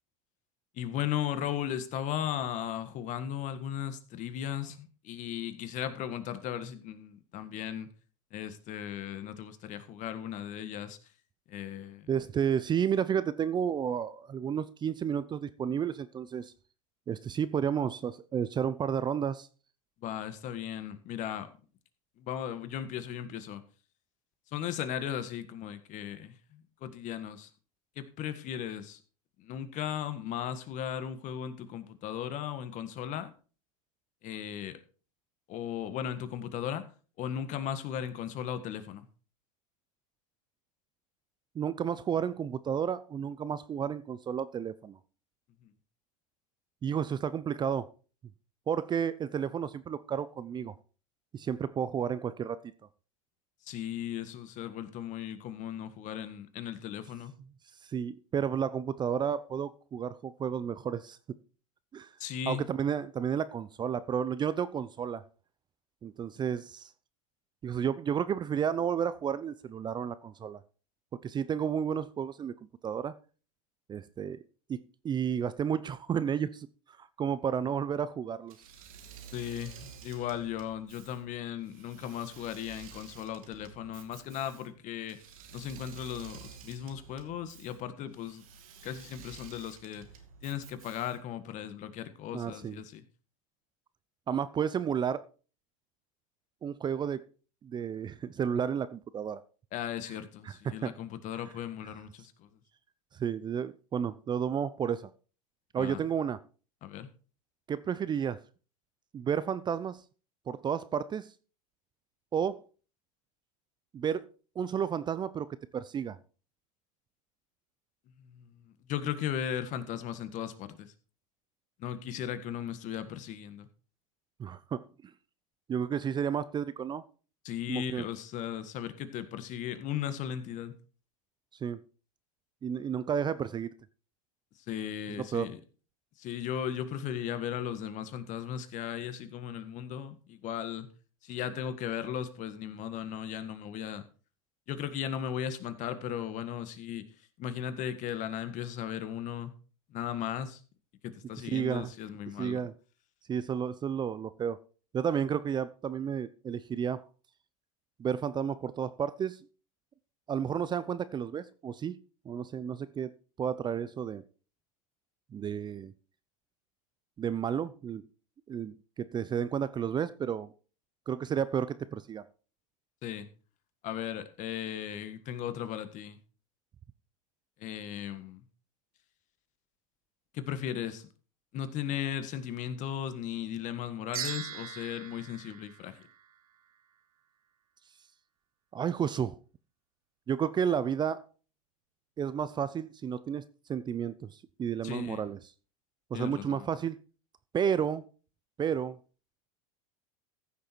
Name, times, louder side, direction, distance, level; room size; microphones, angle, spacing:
voice 1, 0.7-7.9 8.3-11.0 11.5-12.1 20.0-21.5 22.2-23.6 24.5-27.5 27.9-29.0 29.4-33.3 34.2-34.8 35.5-36.8 37.2-39.1 45.6-45.7 53.6-57.3 62.2-62.6 79.3-85.2 85.5-88.4 88.8-90.1 90.4-93.0 99.7-102.5 105.8-106.0 106.8-107.1 118.2-120.9 121.8-123.7 127.4-130.8 134.7-135.6 136.2-140.9 141.2-144.0 144.7-147.1 147.4-149.5 149.9-150.6 151.0-152.7 173.0-173.3 173.8-176.2 177.6-178.4 180.3-181.1 181.5-186.0 194.8-195.3 196.1-196.7, left 10 dB, 45° left, 1.6 m, -37 dB
voice 2, 12.1-16.5 17.1-19.5 41.5-45.0 46.8-47.9 48.7-50.7 51.3-52.6 57.8-61.2 61.9-62.1 62.5-65.2 66.0-66.9 67.6-70.6 71.2-72.5 72.8-73.1 73.9-74.4 74.7-74.8 75.0-76.7 77.0-78.6 92.3-92.8 94.3-95.2 96.6-97.2 97.6-99.4 100.5-100.9 103.2-105.1 105.7-106.4 107.7-108.4 109.1-110.0 110.5-111.3 112.3-112.6 113.9-114.3 114.6-116.2 124.4-124.8 125.7-127.0 127.7-128.0 131.6-131.8 132.6-133.7 135.3-135.5 151.5-151.9 152.4-152.7 153.3-154.6 154.9-157.0 158.0-159.4 160.3-162.0 162.3-163.1 163.4-164.2 165.3-165.9 167.2-168.0 168.5-170.5 171.1-172.2 188.7-189.4 190.3-191.2 192.2-193.4 193.7-195.4 196.1-197.0 197.5-198.0 198.6-199.0, right 8 dB, 25° right, 0.6 m, -31 dB
Engine / Mechanisms, 78.5-91.4, right 7 dB, 75° right, 2.4 m, -51 dB
sound 1, 184.1-186.6, right 9 dB, 90° right, 1.1 m, -40 dB
15.0 x 6.7 x 4.6 m
hypercardioid pair, 105°, 18 cm